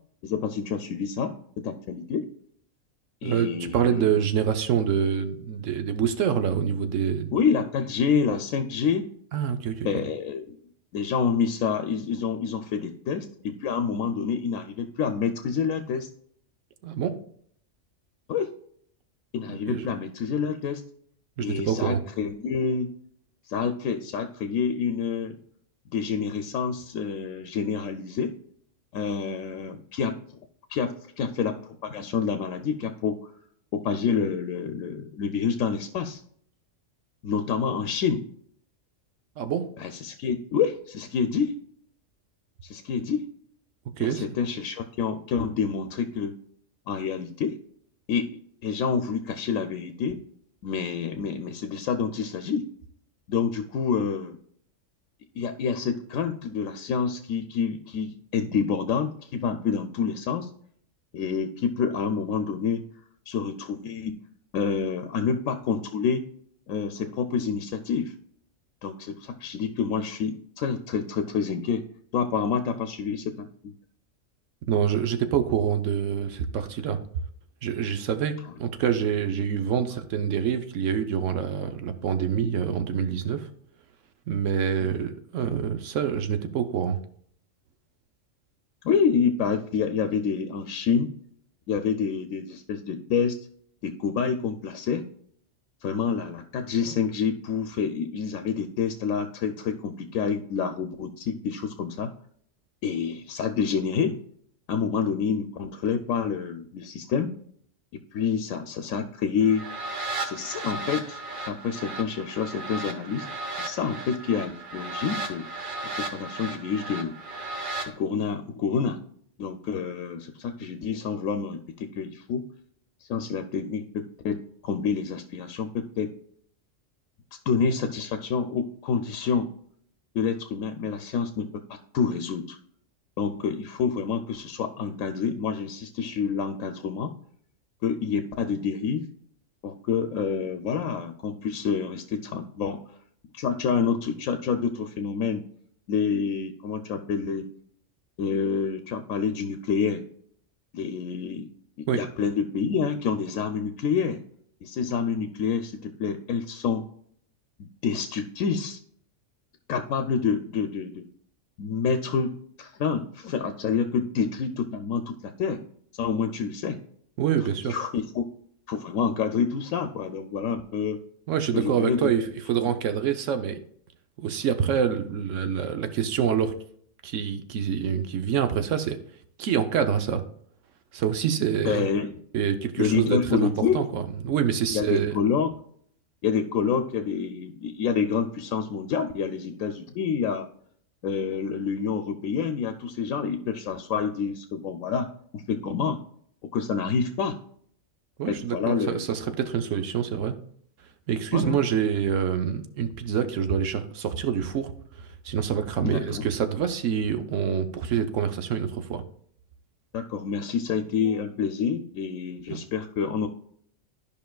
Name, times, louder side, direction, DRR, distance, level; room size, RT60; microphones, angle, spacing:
voice 1, 0.2-2.3 3.2-4.1 7.3-9.1 9.8-10.6 10.9-16.1 18.3-18.5 19.3-20.8 21.4-22.9 23.5-25.4 25.9-28.3 28.9-30.2 30.7-31.5 31.8-33.3 33.7-36.2 37.2-38.2 39.8-41.5 42.6-43.2 44.0-46.3 46.9-47.6 48.1-48.3 48.6-50.2 50.6-52.7 53.3-54.4 55.4-60.5 61.1-62.8 63.3-64.2 64.5-66.2 66.7-68.1 68.8-71.8 72.1-73.7 84.8-84.9 88.8-91.1 91.7-93.4 93.8-95.1 95.8-102.1 102.8-104.2 104.7-107.3 107.9-109.7 110.2-111.2 111.5-113.3 113.6-115.5 115.8-117.1 117.9-119.0 119.4-122.5 123.0-126.1 127.5-129.5 130.1-132.6 133.2-137.1 137.8-139.1 139.6-142.8 143.3-145.4 145.9-147.5 148.2-150.0 150.7-151.5 151.8-154.2 154.6-156.9 157.8-158.8 159.7-161.1 161.6-165.6 166.0-166.8 167.7-168.2 168.7-171.0 171.5-172.1 181.6-182.1 182.8-183.8 184.7-185.5 186.2-190.5 191.0-195.1 195.3-196.0 196.4-197.3 198.3-199.1 201.3-201.6 205.8-206.3 209.9-213.3, left 6 dB, 80° left, 7 dB, 1.0 m, -28 dB
voice 2, 3.2-7.3 9.3-9.9 16.8-17.2 19.5-19.9 21.4-22.0 39.4-39.7 44.0-44.2 74.7-77.0 77.6-78.3 78.6-83.5 84.3-87.0 151.9-152.0 167.2-167.7 171.3-173.6 174.2-176.5 177.0-179.0 179.4-180.2 180.9-181.9 182.3-183.5 183.7-185.1 198.2-200.4 201.1-204.7 205.0-209.0 212.5-212.6, right 8 dB, 75° right, 9 dB, 1.0 m, -26 dB
sound 1, 109.4-117.9, right 2 dB, 40° right, 1.1 m, -35 dB
12.5 x 5.3 x 2.3 m, 0.62 s
omnidirectional pair, 1.3 m